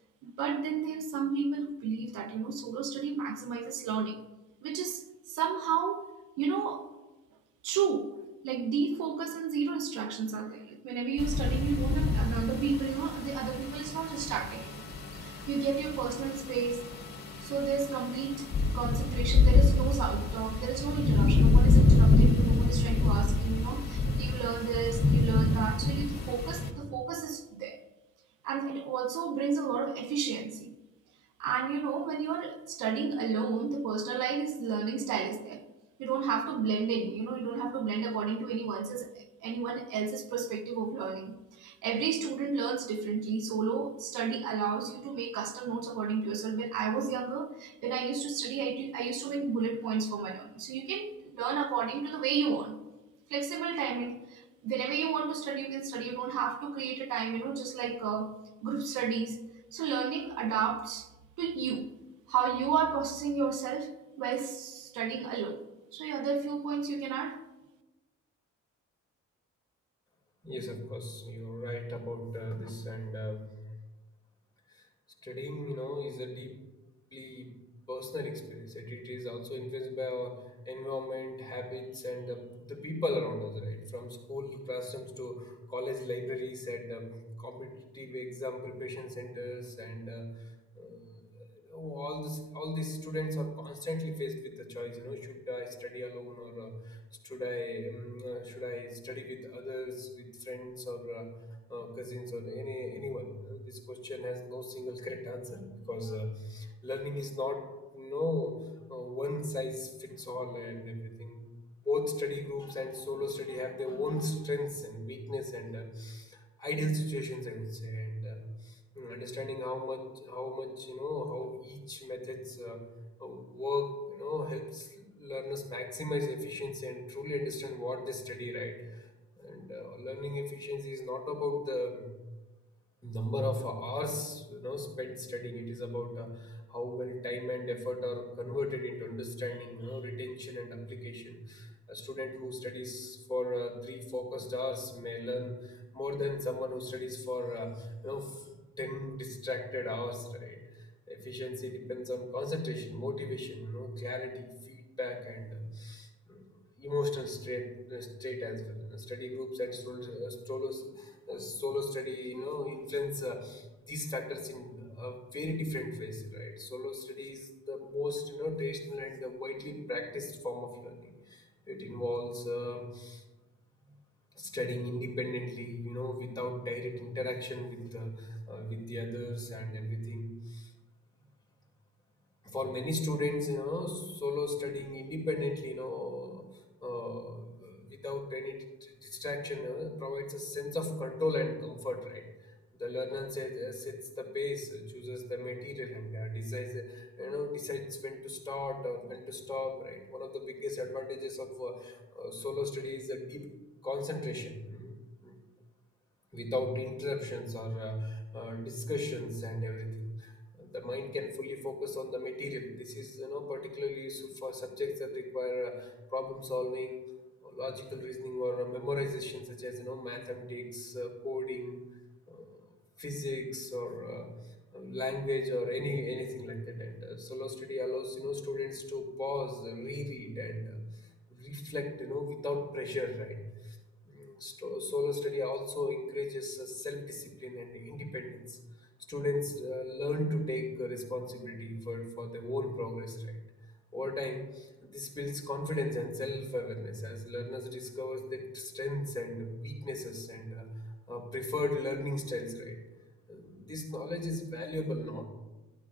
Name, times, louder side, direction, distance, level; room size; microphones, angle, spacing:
voice 1, 0.2-4.2 4.6-7.0 7.6-14.8 15.1-16.9 17.4-27.8 28.4-30.7 31.4-35.6 36.0-52.8 53.3-58.4 58.6-59.4 59.7-61.1 61.4-61.9 62.3-65.7 65.9-67.4, right 6 dB, 85° right, 0.7 m, -32 dB
sound 1, 11.2-26.7, left 3 dB, 35° left, 2.0 m, -26 dB
voice 2, 70.4-73.5 74.7-74.9 75.2-76.6 77.1-77.5 77.9-101.3 101.7-107.6 107.9-108.5 108.9-111.5 111.8-122.8 123.2-129.1 129.4-132.1 133.0-156.4 156.8-173.2 174.3-180.7 182.4-203.5 203.8-205.4 206.3-217.0 217.4-221.8 222.3-222.6 223.0-233.8 234.0-238.6 239.1-243.4 243.9-252.8 253.3-255.2, left 2 dB, 15° left, 2.5 m, -37 dB
13.0 x 11.5 x 2.4 m
cardioid pair, 90°, 30 cm